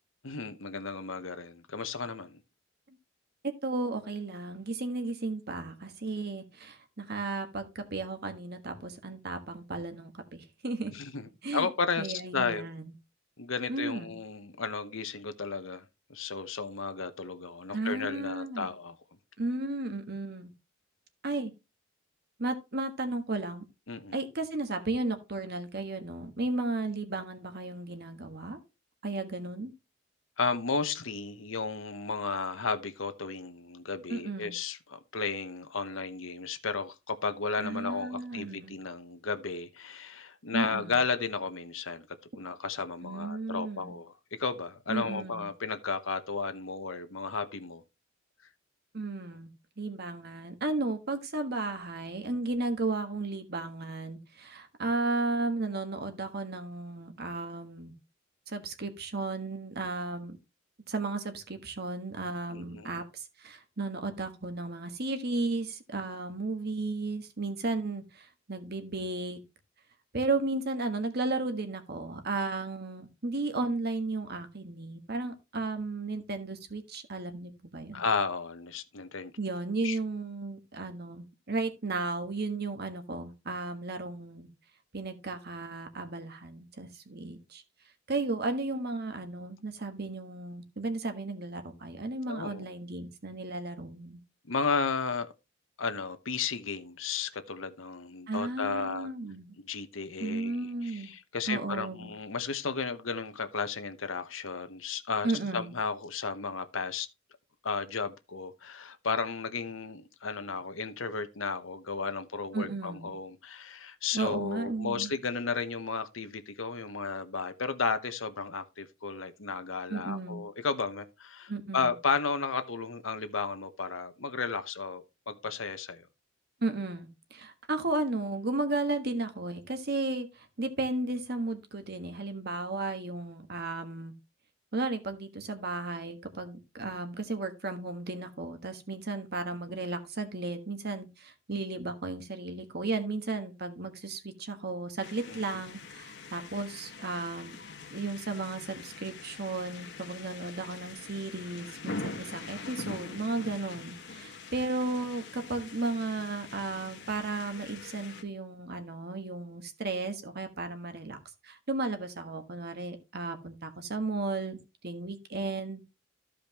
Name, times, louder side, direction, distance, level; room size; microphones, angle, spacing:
voice 1, 0.2-2.4 10.9-12.7 13.4-15.8 16.1-19.0 23.9-24.2 30.4-42.0 42.3-44.1 44.4-47.8 62.5-63.0 77.9-79.3 79.8-80.0 92.3-92.6 94.5-95.3 95.8-99.1 99.6-100.6 100.8-107.1 107.6-126.1 145.3-145.4, left 4 dB, 75° left, 1.1 m, -33 dB
voice 2, 3.6-10.9 11.4-11.7 12.0-12.9 13.7-14.2 17.7-18.7 19.4-20.5 21.2-21.5 22.4-23.6 24.1-28.6 29.0-29.7 34.1-34.5 37.6-38.7 40.5-41.0 43.0-44.0 44.9-45.5 48.9-49.5 49.8-57.9 58.5-60.4 60.9-69.4 70.1-78.0 79.4-84.5 84.9-87.6 88.1-94.2 98.3-99.5 100.2-101.1 101.5-102.1 105.2-105.7 112.5-113.1 114.1-115.1 119.9-120.4 121.5-121.9 126.6-134.1 134.7-147.6 147.9-161.2 161.4-165.9, right 2 dB, 55° right, 1.5 m, -34 dB
sound 1, 145.0-158.2, left 3 dB, 60° left, 1.3 m, -44 dB
14.5 x 5.1 x 3.0 m
head